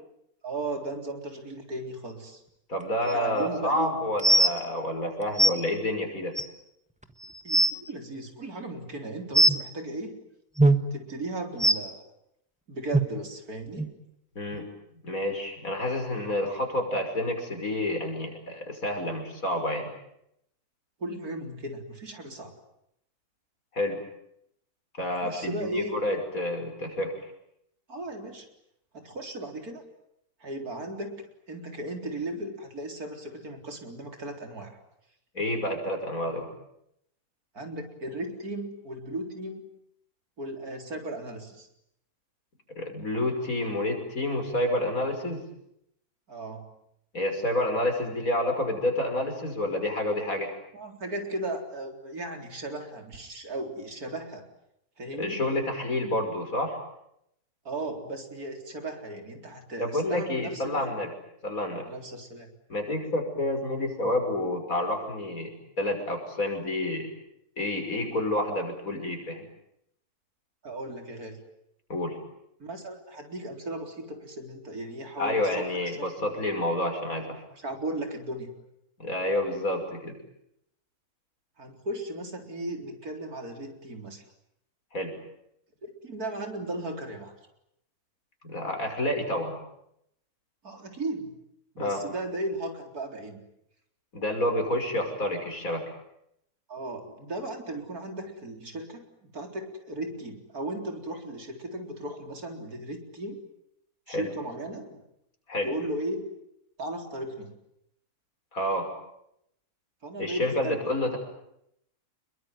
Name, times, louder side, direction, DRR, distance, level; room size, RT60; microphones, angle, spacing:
voice 1, 0.4-2.4 3.1-3.9 7.4-10.2 10.9-12.0 12.7-13.9 21.0-22.5 25.0-26.0 27.9-28.4 28.9-29.8 30.4-34.8 37.5-39.6 40.4-41.7 46.3-46.7 50.7-54.5 55.0-55.5 57.6-60.9 61.9-62.5 70.6-71.4 72.6-76.1 77.6-78.5 81.6-84.2 85.8-87.3 90.6-91.3 91.7-93.4 96.7-99.0 99.3-103.4 104.1-105.0 105.6-106.3 106.8-107.5 110.0-110.8, right 1 dB, 75° right, 4 dB, 4.5 m, -36 dB
voice 2, 2.7-6.4 14.3-14.7 15.0-19.9 23.7-24.0 25.0-27.1 35.3-36.5 42.8-45.4 47.1-50.5 55.2-56.8 59.8-61.1 61.4-61.9 62.7-67.1 67.6-69.4 71.9-72.2 75.2-77.4 79.0-80.2 84.9-85.1 88.4-89.6 91.8-92.0 94.1-95.8 104.1-104.3 105.5-105.7 108.5-108.9 110.2-111.2, left 1 dB, 65° left, 4 dB, 6.4 m, -29 dB
sound 1, 3.1-3.2 4.2-4.5 5.4-5.5 6.4-6.5 7.0-7.1 7.4-7.7 9.3-9.6 10.6-10.8 11.6-11.8 12.9-13.0 13.8-13.9 14.5-14.6, right 1 dB, 5° right, 1.3 m, -20 dB
27.5 x 22.5 x 9.3 m, 0.79 s
omnidirectional pair, 1.6 m